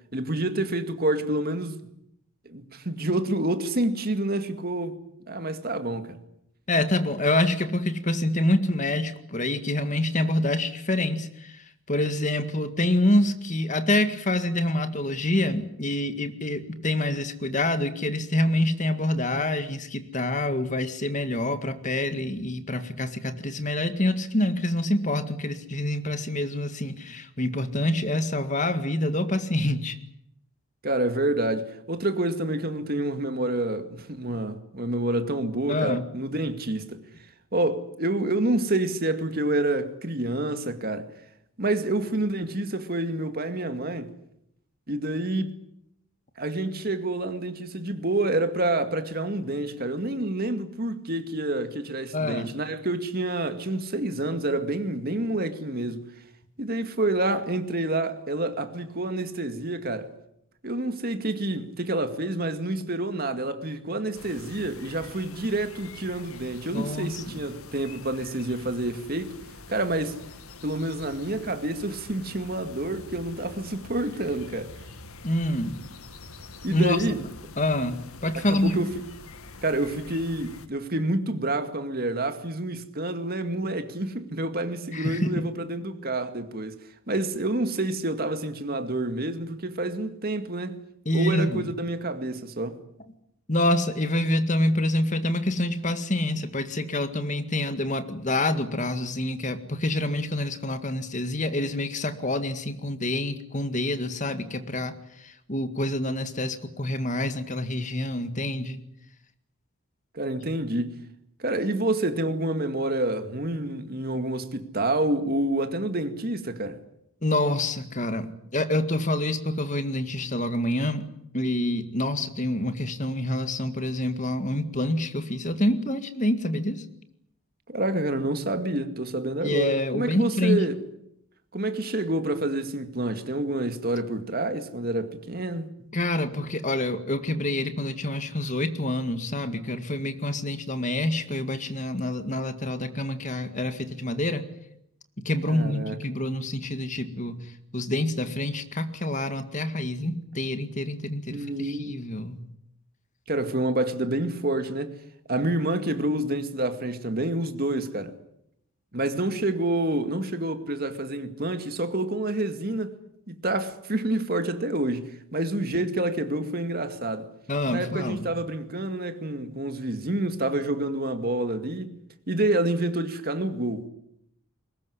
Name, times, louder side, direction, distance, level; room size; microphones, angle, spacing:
voice 1, 0.1-1.8 2.5-5.0 5.3-6.2 30.8-37.0 37.5-41.1 41.6-44.1 44.9-45.5 46.4-56.1 56.6-60.1 60.6-69.3 69.7-70.2 70.6-74.7 76.6-77.2 78.4-78.9 79.6-86.8 87.1-90.8 91.1-92.8 110.1-111.0 111.4-116.8 127.7-130.8 131.5-135.7 145.5-146.0 151.3-152.0 153.3-155.0 155.3-158.2 158.9-163.0 163.3-167.3 167.7-171.9 172.3-173.9, right 1 dB, 45° right, 2.1 m, -28 dB
voice 2, 6.7-30.0 35.7-36.0 52.1-52.5 66.7-67.4 75.2-75.8 76.7-77.0 77.6-78.8 84.9-85.5 91.1-91.6 93.5-108.8 117.2-121.1 121.3-126.9 129.4-130.7 135.9-144.5 145.3-152.5 167.5-168.3, left 1 dB, 35° left, 1.9 m, -27 dB
sound 1, 64.1-80.7, left 3 dB, 80° left, 1.9 m, -45 dB
22.0 x 19.5 x 9.8 m
head